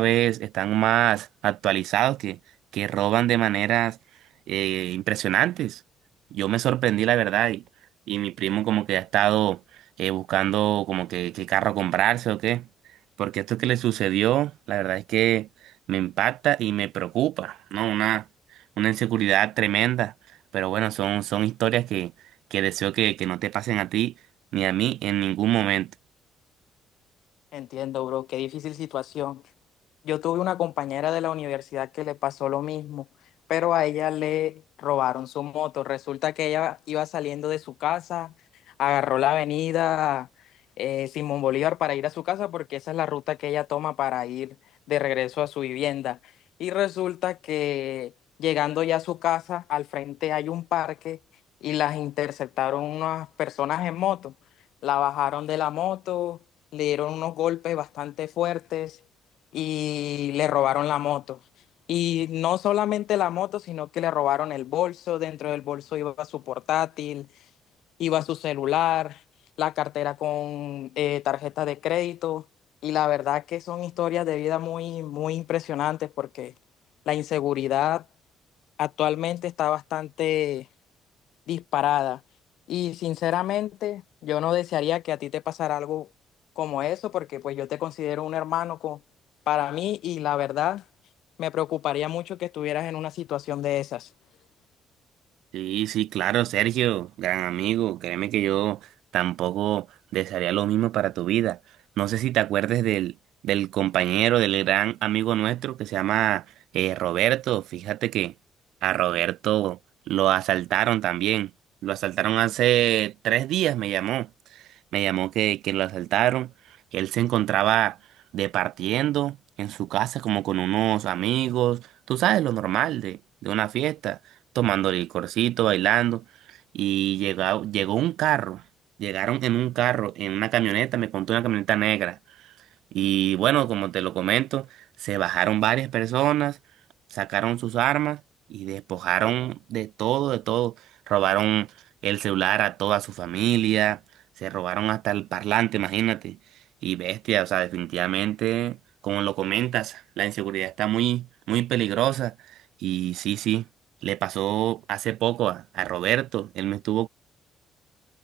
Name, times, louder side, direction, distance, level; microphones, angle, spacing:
voice 1, 0.0-2.4 2.7-4.0 4.5-5.8 6.3-7.6 8.1-9.6 10.0-12.7 13.2-15.5 15.9-18.2 18.8-20.1 20.5-22.1 22.5-24.1 24.5-25.9 95.5-98.8 99.1-99.9 100.1-101.6 102.0-103.1 103.4-106.4 106.7-108.3 108.8-109.8 110.1-111.5 111.8-114.6 114.9-116.5 116.9-118.0 118.3-124.2 124.6-126.2 126.7-128.6 129.0-132.2 132.9-134.7 135.0-136.6 137.1-138.2 138.5-140.7 141.1-141.7 142.0-144.0 144.4-146.4 146.8-148.8 149.0-152.3 152.8-153.7 154.0-157.1, right 14 dB, 80° right, 5.2 m, -25 dB
voice 2, 27.5-29.4 30.0-33.1 33.5-38.3 38.8-40.3 40.8-44.5 44.9-46.2 46.6-48.1 48.4-51.2 51.6-54.3 54.8-56.4 56.7-59.0 59.5-61.4 61.9-67.3 68.0-69.2 69.6-72.4 72.8-76.5 77.1-78.0 78.8-80.7 81.5-82.2 82.7-86.1 86.6-89.0 89.5-90.8 91.4-94.1, left 13 dB, 75° left, 5.7 m, -27 dB
cardioid pair, 145°, 0 cm